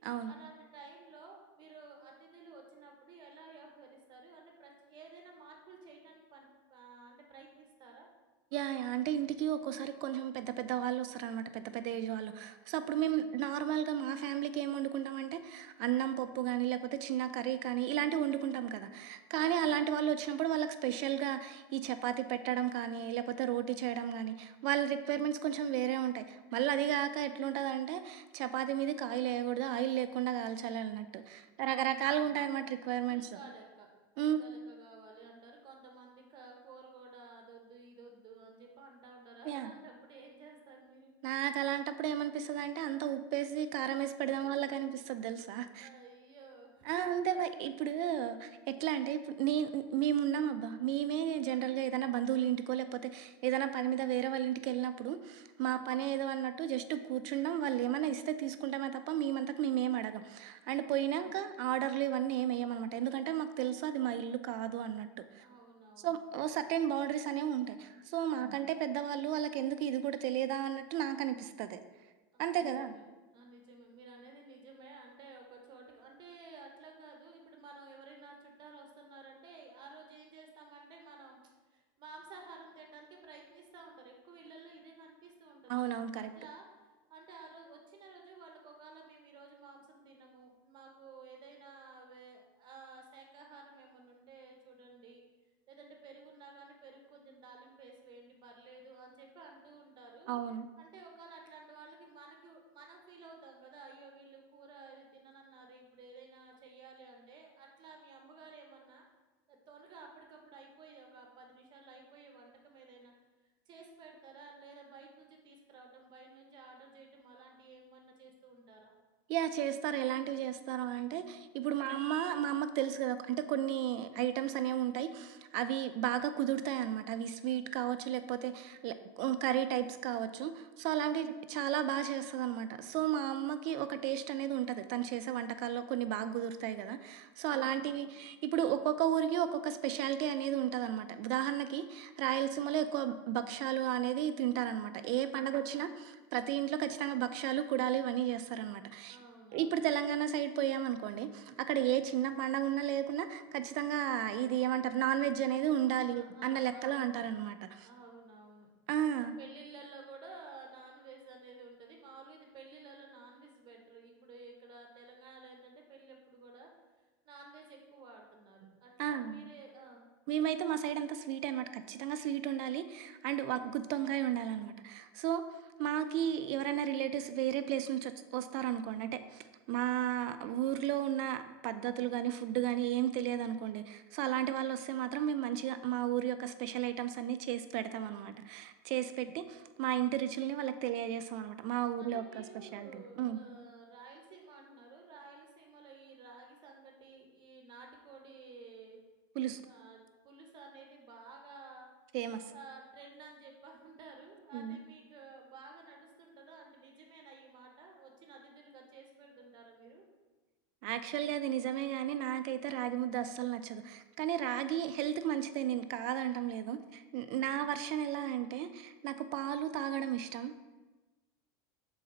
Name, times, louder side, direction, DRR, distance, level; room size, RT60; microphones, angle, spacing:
voice 1, 0.2-8.1 19.3-20.0 31.6-32.5 33.1-33.9 34.2-41.1 44.4-44.6 44.9-45.0 45.8-47.7 55.7-56.1 61.1-61.3 65.4-66.1 72.3-73.0 73.3-81.4 81.7-86.6 87.1-95.2 95.7-100.3 100.8-109.1 109.5-113.1 113.7-118.9 121.1-121.2 128.6-128.8 131.2-131.4 137.5-138.1 145.2-145.9 149.1-149.9 156.1-157.2 157.8-158.7 159.1-166.7 167.2-170.1 192.0-199.0 199.6-201.9 202.5-210.1 217.4-217.7, right 4 dB, 40° right, 2 dB, 1.0 m, -54 dB
voice 2, 8.5-33.3 34.2-34.4 39.4-39.7 41.2-45.9 46.9-65.1 65.3-65.5 66.0-71.8 72.4-73.0 85.7-86.3 100.3-100.7 119.3-149.2 149.5-157.9 158.9-159.3 169.0-169.5 170.3-175.4 175.8-192.4 192.7-193.4 199.4-199.6 202.1-202.4 204.5-204.8 210.8-220.6, right 11 dB, 55° right, 11 dB, 0.4 m, -33 dB
6.3 x 3.9 x 3.9 m, 1.2 s
supercardioid pair, 120°, 12 cm